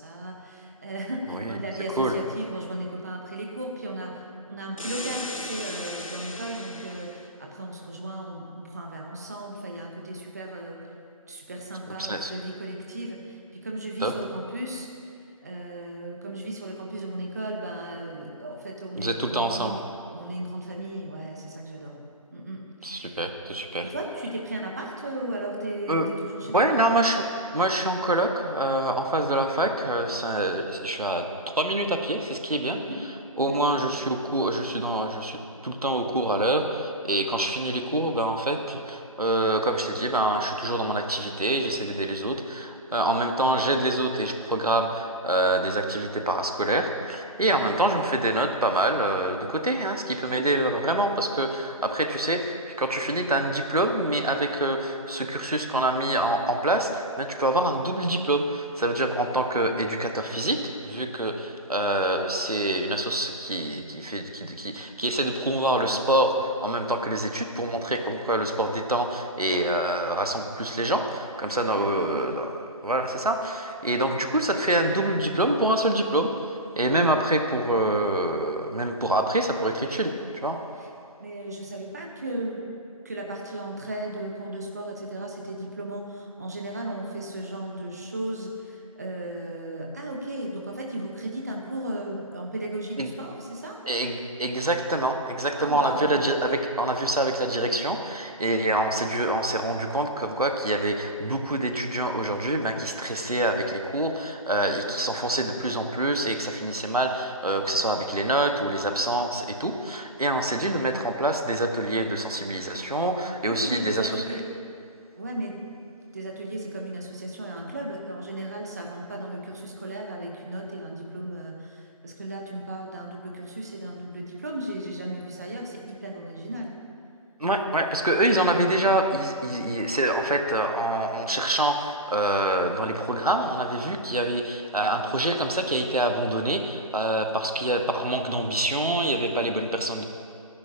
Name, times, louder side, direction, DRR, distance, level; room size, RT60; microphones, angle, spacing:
voice 1, 0.0-10.9 11.3-14.9 15.4-19.8 20.1-22.0 22.3-22.6 22.9-23.3 23.8-27.0 32.7-33.0 33.4-33.8 47.4-47.7 71.7-72.2 80.8-80.9 81.2-82.6 83.0-93.8 95.5-96.2 113.5-114.4 115.2-115.6 116.1-126.7, right 1 dB, 25° right, 0 dB, 1.1 m, -35 dB
sound 1, 4.8-7.3, left 2 dB, 65° left, 1.1 m, -37 dB
voice 2, 12.0-12.3 14.0-14.1 18.9-19.7 22.8-23.8 25.9-26.1 26.5-27.2 27.5-32.8 33.4-35.4 35.6-72.5 72.8-76.3 76.8-80.6 93.0-93.1 93.9-114.4 127.4-140.1, right 1 dB, 85° right, 4 dB, 1.4 m, -26 dB
24.0 x 10.5 x 2.9 m, 2.5 s
figure-of-eight pair, 165°, 19 cm